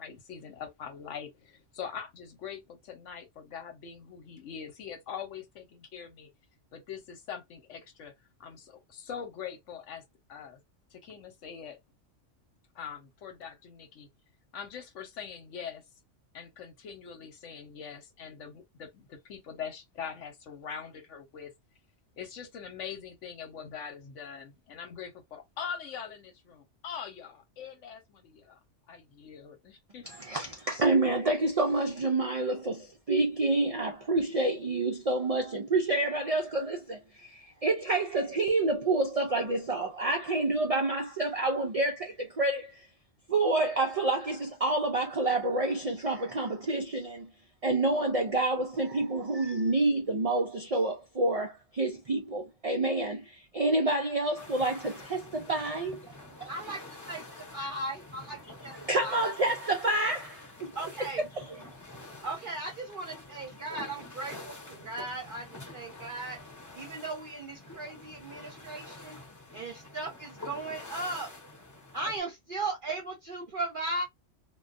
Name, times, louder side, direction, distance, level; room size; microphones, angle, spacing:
voice 1, 0.0-6.3 6.7-8.1 8.4-10.0 10.3-10.6 10.9-11.8 12.7-14.1 14.5-15.8 16.3-21.5 22.2-28.6 28.9-30.1, left 7 dB, 80° left, 1.1 m, -43 dB
voice 2, 30.1-42.7 43.3-47.3 47.6-56.0 58.8-60.5, right 2 dB, 70° right, 0.3 m, -28 dB
sound 1, 54.3-72.2, left 2 dB, 20° left, 0.7 m, -47 dB
voice 3, 56.5-56.8 57.1-57.2 57.5-58.7 59.0-59.3 60.8-61.3 62.2-66.4 66.7-69.2 69.5-71.3 71.9-74.0, right 2 dB, 50° right, 0.7 m, -37 dB
2.3 x 2.2 x 2.5 m
omnidirectional pair, 1.2 m